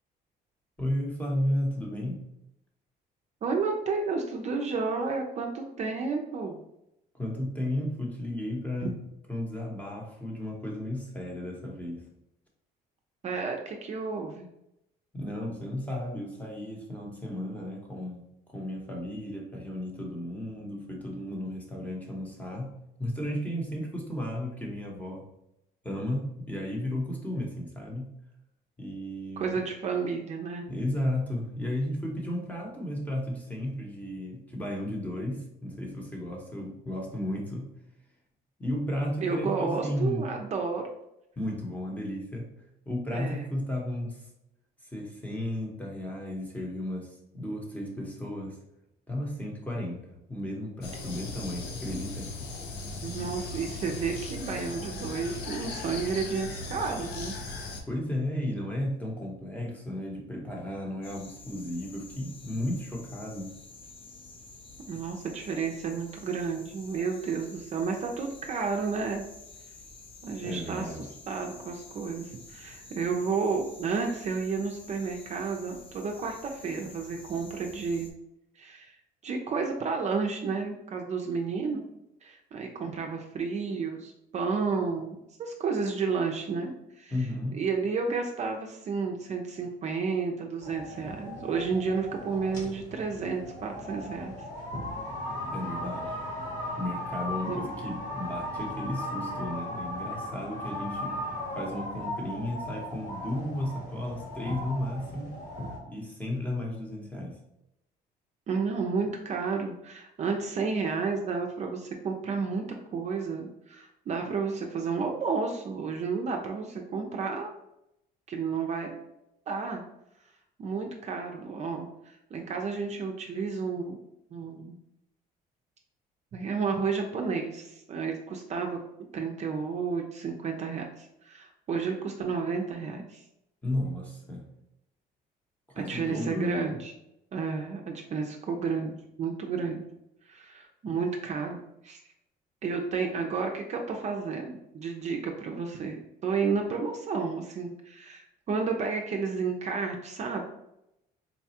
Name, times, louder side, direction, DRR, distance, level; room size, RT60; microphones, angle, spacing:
voice 1, 0.8-2.2 7.1-8.9 9.3-12.1 15.1-22.7 23.0-25.3 25.8-28.1 28.8-29.6 30.7-37.7 38.6-40.2 41.4-42.5 42.9-44.3 44.9-48.6 49.1-52.3 57.9-63.5 70.4-71.1 87.1-87.6 95.5-96.2 96.8-101.2 101.5-105.4 105.9-107.4 133.6-134.5 135.7-136.8, left 1 dB, 10° left, -1 dB, 0.8 m, -34 dB
voice 2, 3.4-6.6 8.8-8.9 13.2-14.5 29.4-30.6 39.2-40.9 43.1-43.5 53.0-57.3 64.9-69.2 70.2-78.1 78.6-78.9 79.2-81.8 82.2-87.1 87.5-94.3 97.5-97.6 108.5-112.7 112.9-117.5 118.3-118.9 119.5-119.8 120.6-124.0 124.3-124.8 126.3-128.8 129.1-133.2 135.8-136.9 137.3-138.9 139.2-139.8 140.3-142.0 142.6-150.4, right 5 dB, 45° right, 2 dB, 0.5 m, -31 dB
sound 1, 50.8-57.8, left 3 dB, 75° left, 0.6 m, -38 dB
sound 2, 61.0-78.1, left 3 dB, 35° left, 0.6 m, -50 dB
sound 3, 90.6-105.8, left 1 dB, 50° left, 1.2 m, -37 dB
4.0 x 2.2 x 2.8 m, 0.83 s
cardioid pair, 110°, 17 cm